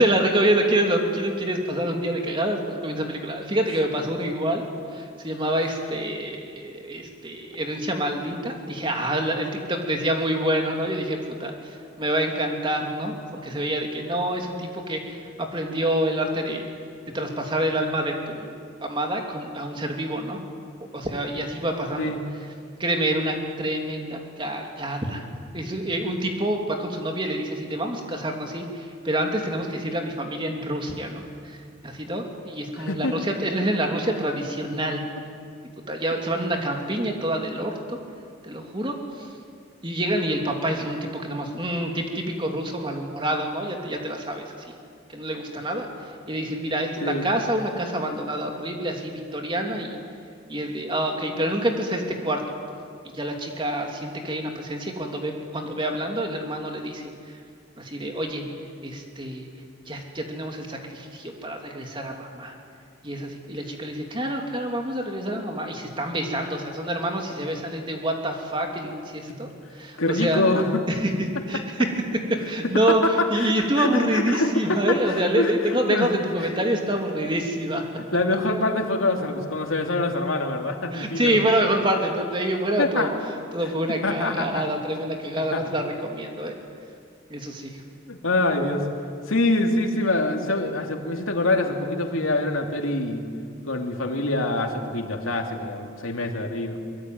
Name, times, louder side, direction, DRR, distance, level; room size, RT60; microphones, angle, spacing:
voice 1, 0.0-4.6 4.9-16.7 17.1-18.5 18.8-20.4 20.9-22.1 22.8-25.3 25.5-35.0 35.9-38.0 38.4-39.3 39.8-44.5 45.1-45.9 46.3-50.0 50.5-52.6 53.1-57.4 57.8-58.4 58.8-59.5 59.9-62.5 63.0-69.5 69.7-70.4 70.9-71.9 72.3-73.0 73.3-77.8 80.9-83.1 83.5-86.5 87.3-87.8, right 1 dB, 25° right, 2 dB, 2.9 m, -27 dB
voice 2, 32.8-33.2 47.0-47.3 70.0-70.8 72.9-75.5 75.9-76.1 78.1-81.4 82.8-83.1 84.0-84.6 85.5-85.7 88.1-88.9 89.3-93.2 93.7-96.8, left 2 dB, 90° left, 3 dB, 2.9 m, -25 dB
23.5 x 22.5 x 9.5 m, 2.2 s
head